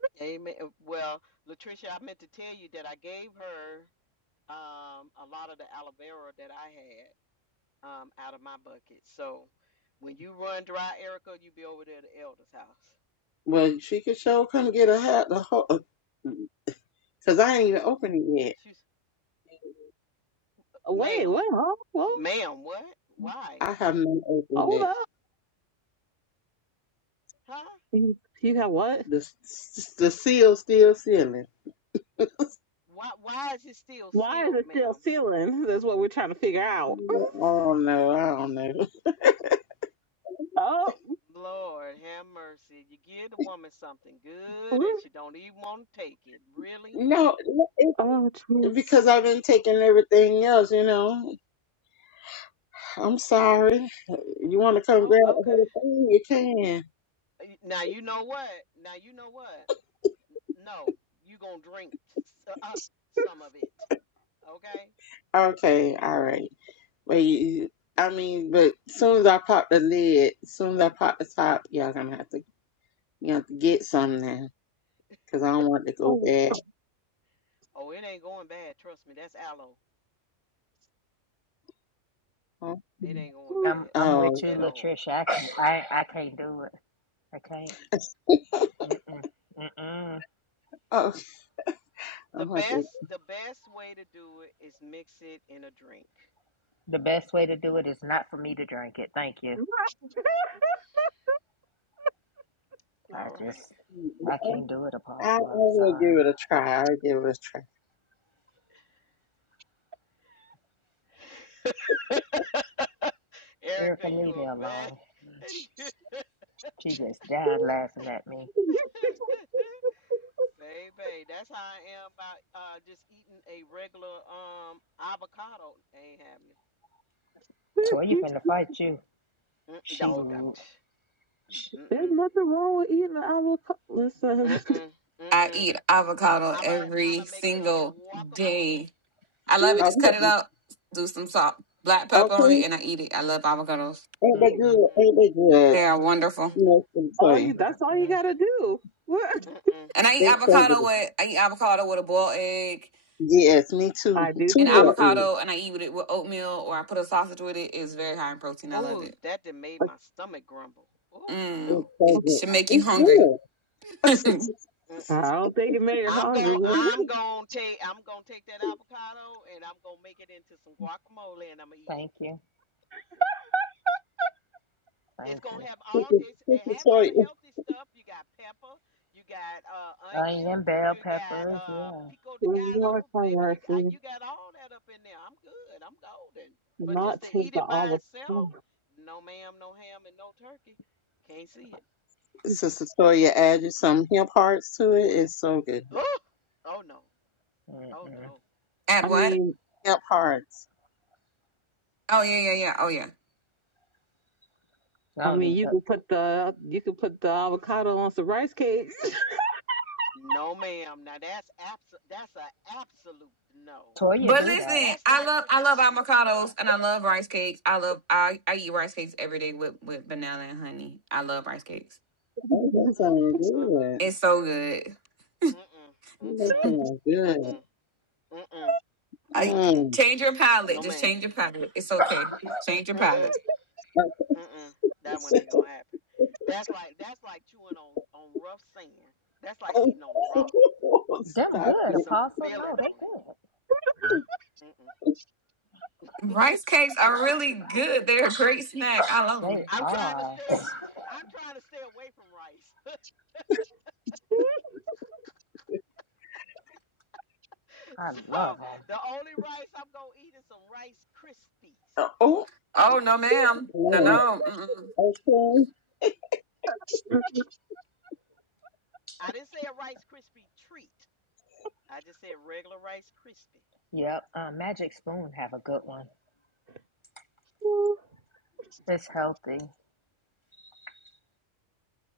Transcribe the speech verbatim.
Amen. Well, Latricia, I meant to tell you that I gave her um, a lot of the aloe vera that I had um, out of my bucket. So when you run dry, Erica, you be over there at the elder's house. Well, she could show come get a hat the whole because I ain't even opened it yet. She's, oh, wait, what? Huh? What? Ma'am, what? Why? I haven't opened Hold it. Up. Huh? You, you got what? The the seal still sealing. Why? Why is it still? Why sealed, is it ma'am? Still sealing? That's what we're trying to figure out. Oh no, I don't know. Oh Lord, have mercy! You give the woman something good, mm-hmm. and she don't even want to take it. Really? No, it, oh, because I've been taking everything else. You know. I'm sorry. You want to come oh, grab okay. the whole thing? You can. Now you know what? Now you know what? No, you gonna drink uh, some of it. Okay. Okay. All right. Well, you, I mean, but as soon as I pop the lid, as soon as I pop the top, y'all gonna have to, you have to get some now, because I don't want it to go bad. Oh, it ain't going bad. Trust me. That's aloe. Huh? It ain't going bad. I'm, I'm oh, with you, Latricia. I can't. I, I can't do it. I can't. Mm-mm. Mm-mm. Oh. The best, the best way to do it is mix it in a drink. The best way to do it is not for me to drink it. Thank you. I just, I can't do it, Apostle. I will give it a try. I'll give it a try. Erica, leave me alone. She just died laughing at me. Baby, that's how I am about uh, just eating a regular um avocado. Ain't happening. So you finna fight you? No, there's nothing wrong with eating an avocado. Listen, mm-mm, mm-mm. I eat avocado I'm every a, single day. I love it. Just cut it up, do some salt, black pepper okay. on it, and I eat it. I love avocados. Ain't they good? Ain't they good? They are wonderful. Oh, you, that's all you gotta do. And I eat it's avocado so with I eat avocado with a boiled egg. Yes, me too. I do. And avocado, and I eat with it with oatmeal, or I put a sausage with it. It's very high in protein. I Ooh, love it. That just made my stomach grumble. Mm. It should make you hungry. I don't think it made you hungry. I'm gonna, I'm gonna take I'm gonna take that avocado and I'm gonna make it into some guacamole and I'm gonna eat. Thank you. It's gonna have all this. It has all the healthy stuff. You got pepper. You got uh, onion, onion bell peppers. Got, uh, yeah. Pico de gallo, baby. You, you got all that up in there. I'm good. I'm golden. But Not just to eat it by itself, no ma'am, no ham, and no turkey. Can't see it. Sister Toya added some hemp hearts to it. It's so good. Oh, oh no. Mm-hmm. Oh no. Add what? I mean, hemp hearts. Oh yeah, yeah, yeah. Oh yeah. I mean, you could put the you could put the avocado on some rice cakes. No, ma'am. Now that's abs- that's an absolute no. Toya, but listen, I love I love avocados and I love rice cakes. I love I, I eat rice cakes every day with, with banana and honey. I love rice cakes. Oh, that sounds good. It's so good. That sounds good. Mm-mm. I, mm. Change your palate. No, Just man. change your palate. It's okay. Change your palate. Mm-mm. That one ain't gonna happen. That's like that's like chewing on, on rough sand. That's like eating on a rock. They're good, Apostle. No, they're good. Rice cakes are really good. They're a great snack. I love them. I'm trying to stay. I'm trying to stay away from rice. I love so, them. The only rice I'm gonna eat is some Rice Krispies. Uh, oh, oh no, ma'am. No, no. Mm-mm. Okay. I didn't say a Rice Krispie treat. I just said regular Rice Krispie. Yep. Uh, Magic Spoon have a good one. It's healthy.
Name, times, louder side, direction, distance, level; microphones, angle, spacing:
voice 1, 0.2-1.2 1.5-3.9 4.5-7.1 7.8-9.5 10.0-12.7 18.6-18.8 20.9-21.4 22.1-23.6 27.5-27.8 32.9-35.0 41.3-47.0 55.0-55.7 57.4-59.7 60.6-60.9 61.3-61.9 62.5-62.8 63.2-63.6 64.4-64.9 77.7-79.7 83.0-83.9 84.5-84.9 92.3-96.3 103.1-103.6 108.7-108.8 111.1-114.9 115.4-116.2 116.6-117.0 118.0-118.1 118.7-119.8 120.6-126.5 128.1-128.2 129.7-130.8 131.5-132.1 134.4-134.9 135.2-135.7 136.5-138.8 144.9-145.0 146.4-146.8 148.0-148.4 149.5-149.9 150.2-150.7 158.7-160.8 161.1-161.9 162.7-162.9 164.9-165.3 166.1-171.9 175.2-177.3 177.7-178.8 179.1-180.5 180.9-181.9 182.2-183.4 183.6-186.5 186.9-188.5 189.0-190.7 191.3-191.8 195.9-196.2 196.6-197.0 197.9-198.4 199.1-199.4 205.4-205.5 210.2-211.8 212.1-213.9 214.8-215.3 215.5-215.9 216.2-216.5 223.0-223.2 223.5-223.9 225.5-225.9 226.2-226.8 227.2-227.6 228.3-228.7 229.4-229.8 230.7-231.1 232.9-233.3 234.3-234.7 235.0-235.8 236.5-239.1 239.4-240.5 242.1-242.9 244.6-244.9 246.3-246.6 249.7-250.6 251.1-253.0 253.3-253.4 257.7-261.7 269.2-270.9 271.9-273.4, left 2 dB, 80° left, 6.6 m, -39 dB
voice 2, 13.5-15.8 16.2-16.5 17.3-18.5 19.6-19.7 23.2-23.3 23.6-24.8 29.1-29.2 29.5-31.5 32.2-32.5 36.9-39.6 40.3-40.5 43.4-43.5 46.9-47.9 48.6-51.4 52.2-52.5 52.7-56.8 59.7-59.8 60.0-60.1 63.9-64.0 65.3-66.5 67.1-67.7 68.0-70.3 70.6-72.4 73.2-74.5 75.3-76.6 82.6-83.3 83.9-84.4 87.7-89.0 90.9-91.3 91.7-92.8 104.0-104.6 105.2-107.5 139.8-140.3 142.1-142.6 144.2-145.8 146.6-147.5 150.2-150.8 153.2-155.2 161.7-162.4 162.7-163.4 168.6-168.7 170.8-170.9 175.9-177.3 192.6-195.8 199.8-200.4 222.5-224.0 226.2-227.6 229.3-230.0 234.0-234.4 234.8-234.9 235.3-235.7 236.2-236.5 238.0-238.1 239.7-241.3 241.5-242.0 244.1-244.2 245.0-245.1 253.5-253.6 255.7-255.8 256.3-256.4 262.0-262.5 263.7-264.2 265.0-265.7 266.0-266.4, left 8 dB, 55° left, 1.1 m, -22 dB
voice 3, 20.8-22.2 24.5-25.1 27.9-29.1 34.1-37.5 40.6-41.2 44.7-45.0 48.0-48.7 62.7-62.9 63.2-63.3 76.1-76.6 83.5-83.7 99.6-101.4 102.0-102.1 110.4-110.5 115.5-115.9 116.9-117.0 117.5-117.7 118.6-120.5 127.8-128.2 131.9-134.8 139.6-140.1 144.4-144.6 145.8-145.9 147.2-148.8 149.1-149.5 154.1-154.9 159.8-159.9 162.1-162.2 165.1-167.1 172.9-174.3 182.4-184.0 186.8-188.0 188.3-188.5 192.5-192.6 199.0-199.5 205.2-210.4 216.7-216.8 222.4-223.5 226.5-226.7 228.6-228.8 233.1-233.6 235.2-235.3 243.7-244.4 245.2-245.3 253.6-253.7 254.3-254.6 263.3-263.5 264.0-264.5 264.8-264.9 266.7-267.4 277.6-278.0, right 3 dB, 45° right, 2.6 m, -26 dB
voice 4, 83.6-86.7 87.4-87.7 88.8-89.2 89.6-90.2 96.9-99.6 103.1-103.6 104.2-106.2 113.8-114.9 115.3-115.4 116.8-118.5 127.8-129.0 129.8-130.5 131.5-131.7 144.3-144.8 147.9-148.2 171.9-172.4 175.2-175.6 180.1-182.1 197.7-198.3 205.2-205.8 214.0-214.8 232.0-232.6 241.4-243.2 246.1-246.2 247.1-247.8 249.0-251.2 258.0-258.8 269.1-269.2 273.9-276.1 278.9-279.7 280.8-280.9, left 1 dB, 25° left, 1.6 m, -30 dB
voice 5, 135.3-138.9 139.5-140.4 140.9-141.6 141.8-144.0 145.7-146.6 149.9-152.8 154.6-158.9 161.3-163.2 163.8-164.5 198.9-199.4 202.1-203.1 214.2-221.8 224.0-224.9 225.4-225.6 226.6-226.8 229.3-229.6 229.9-232.2 232.7-233.3 246.2-249.7 262.7-263.6 263.9-264.8, right 3 dB, 70° right, 3.1 m, -24 dB
omnidirectional pair, 1.3 m